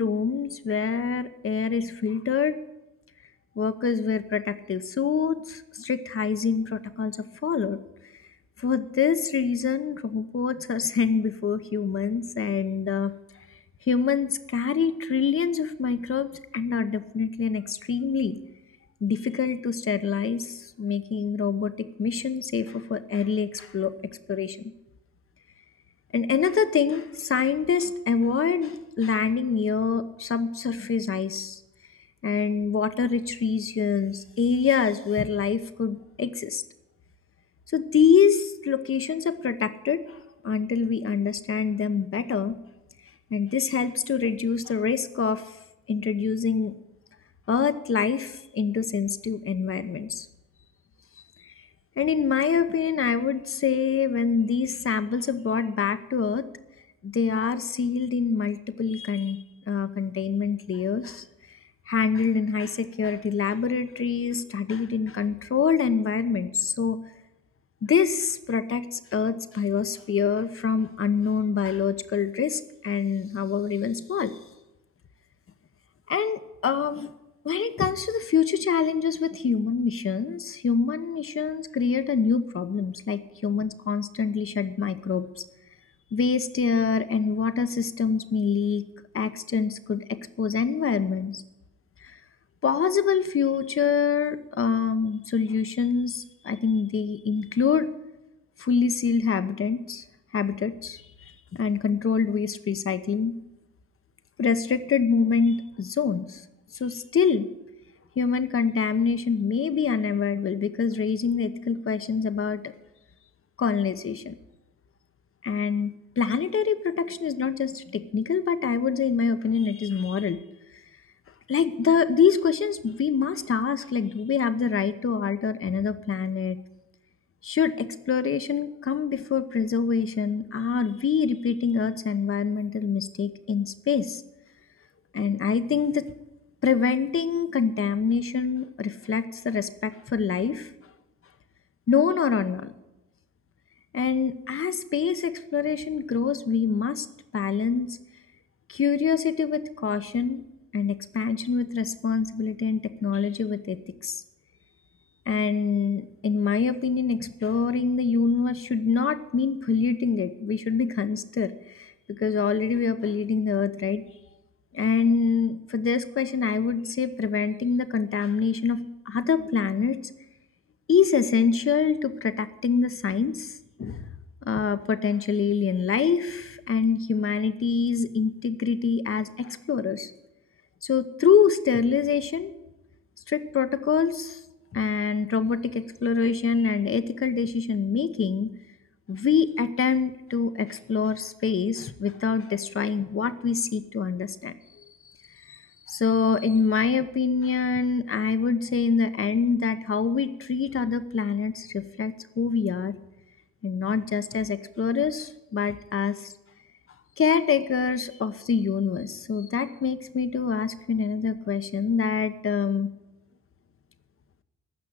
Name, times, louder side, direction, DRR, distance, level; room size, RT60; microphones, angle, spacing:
voice 1, 0.0-2.6 3.6-7.2 7.4-7.8 8.6-13.1 13.9-18.4 19.0-23.9 24.3-24.6 26.1-31.6 32.2-36.6 37.7-40.2 40.4-42.6 43.3-45.4 45.9-46.7 47.5-50.3 52.0-56.5 57.0-59.4 59.7-61.2 61.9-67.0 67.8-74.4 76.1-77.1 77.4-85.3 86.1-88.8 89.1-91.4 92.0-92.1 92.6-97.9 98.6-100.0 100.3-101.0 101.5-103.3 104.4-106.4 106.8-107.5 108.2-112.7 113.6-114.4 115.4-120.4 121.5-126.6 127.4-134.2 135.1-136.0 136.6-140.7 141.9-142.7 143.9-147.1 147.3-148.0 148.7-150.4 150.7-153.8 154.0-154.2 155.3-161.9 162.2-164.0 164.7-170.0 170.9-173.5 173.8-174.1 174.4-180.1 180.8-182.5 183.3-184.4 184.7-188.5 189.1-194.5 195.5-195.6 195.9-202.9 203.6-206.3 207.2-212.9, left 6 dB, 50° left, 13 dB, 1.0 m, -25 dB
15.0 x 6.1 x 9.9 m, 0.96 s
cardioid pair, 70°, 29 cm